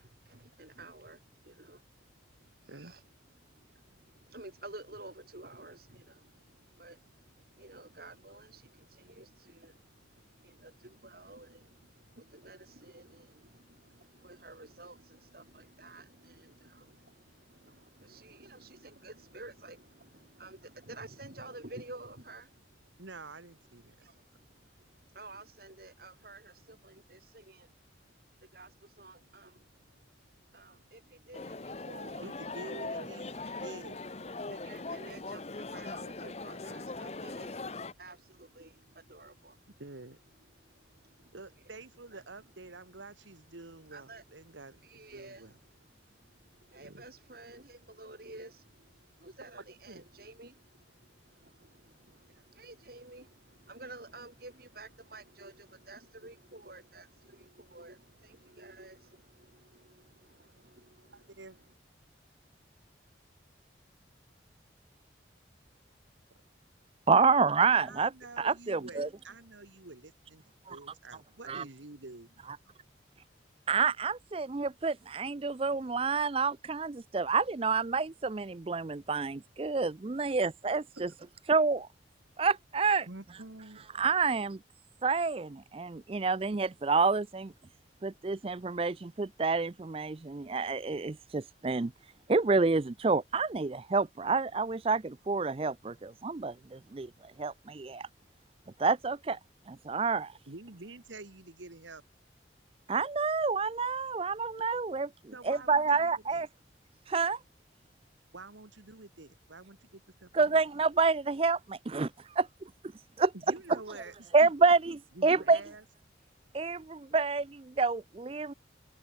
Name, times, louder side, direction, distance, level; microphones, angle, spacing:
voice 1, 0.0-23.1 23.6-33.7 34.0-34.1 34.3-39.8 40.3-41.8 42.1-42.2 42.7-43.0 43.9-61.7, right 2 dB, 50° right, 3.5 m, -52 dB
voice 2, 23.0-24.0 32.2-34.0 39.8-40.2 41.3-44.8 45.1-45.5 46.8-47.0 49.9-50.0 52.3-52.4 61.1-61.6 67.8-72.7 81.0-81.1 83.1-83.9 100.5-102.0 105.3-106.4 108.3-110.5 113.3-114.3 115.2-115.8, right 2 dB, 85° right, 1.8 m, -48 dB
sound 1, 31.3-37.9, left 3 dB, 35° left, 0.9 m, -40 dB
voice 3, 67.1-68.1 68.4-69.1 70.7-70.8 71.5-71.6 73.7-81.1 81.5-81.9 82.4-83.1 83.9-84.6 85.0-87.5 88.0-91.9 92.3-97.1 97.4-98.1 98.8-99.4 99.7-100.3 102.9-105.1 105.4-106.5 107.1-107.4 110.3-112.5 113.2-113.3 114.3-115.6 116.5-118.5, right 4 dB, 30° right, 0.4 m, -28 dB
head